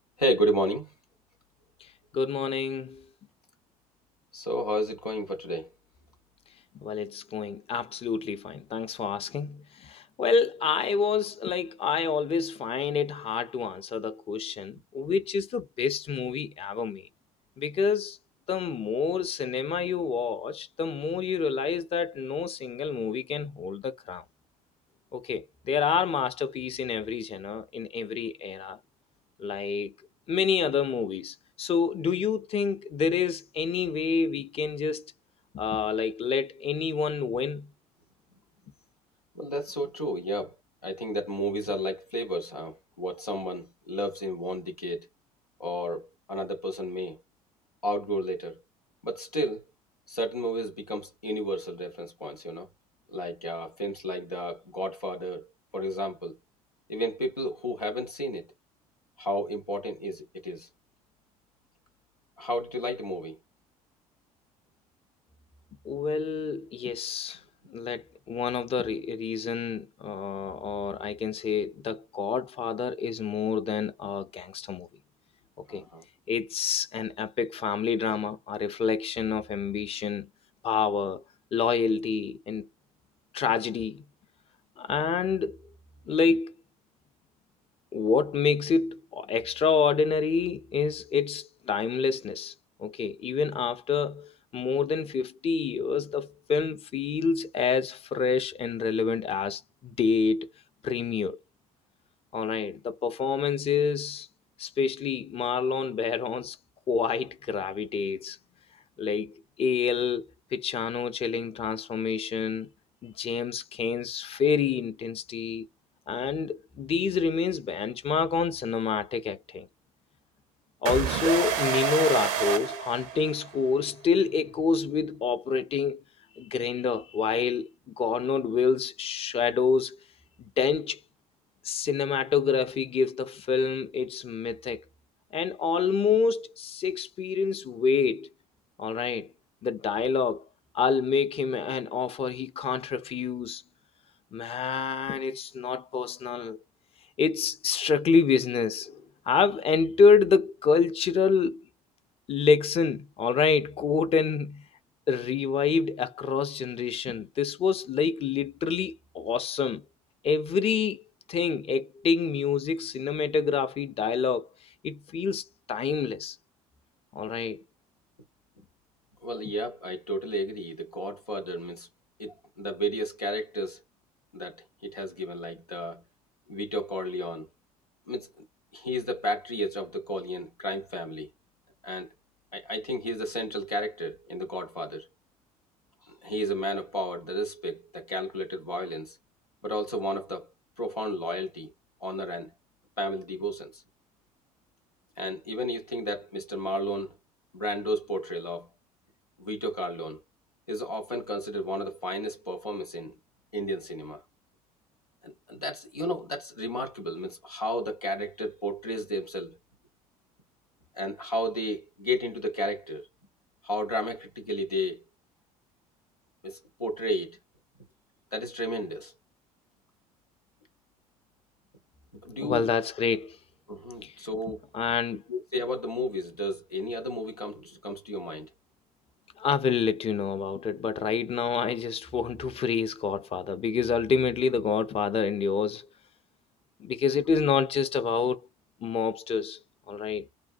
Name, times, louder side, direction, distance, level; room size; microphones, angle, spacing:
voice 1, 0.2-0.9 4.3-5.7 39.3-40.5 40.8-45.1 45.6-47.2 47.8-48.6 49.0-49.6 50.1-52.7 53.1-55.5 55.7-56.4 56.9-58.5 59.2-60.7 62.4-63.4 75.7-76.0 169.2-171.9 172.2-173.8 174.3-176.0 176.5-177.5 178.1-178.3 178.7-181.3 181.8-182.1 182.5-185.1 186.2-189.2 189.6-190.5 190.8-191.7 192.0-192.5 193.0-193.8 195.2-197.1 197.5-198.7 199.4-200.2 200.7-203.1 203.5-204.2 205.2-209.6 211.0-213.0 213.6-215.0 216.4-217.4 218.3-219.1 222.2-222.7 223.7-224.7 225.3-228.5, equal, 90° left, 0.6 m, -32 dB
voice 2, 2.1-3.0 6.8-17.1 17.6-18.2 18.5-24.2 25.1-28.8 29.4-29.9 30.3-35.0 35.5-37.7 65.8-67.4 67.7-74.9 75.7-75.8 76.3-80.3 80.6-81.2 81.5-82.7 83.3-84.0 84.8-85.6 86.1-86.5 87.9-92.5 92.8-100.5 100.8-101.4 102.3-104.3 104.6-106.6 106.9-108.4 109.0-110.2 110.5-112.7 113.0-115.7 116.1-119.7 120.8-126.0 126.4-127.7 128.0-130.0 130.4-131.0 131.6-134.8 135.3-138.3 138.8-139.3 139.6-140.4 140.7-143.6 144.3-146.6 147.2-151.6 152.3-154.7 155.1-159.8 160.2-161.0 161.3-164.5 164.8-166.4 167.1-167.6 222.4-223.4 224.0-224.1 224.7-225.2 229.4-235.9 236.8-238.4 238.8-239.6 239.9-240.3, left 6 dB, 30° left, 0.5 m, -27 dB
sound 1, 120.9-123.6, right 8 dB, 65° right, 0.6 m, -28 dB
2.6 x 2.1 x 2.4 m
figure-of-eight pair, 55°, 19 cm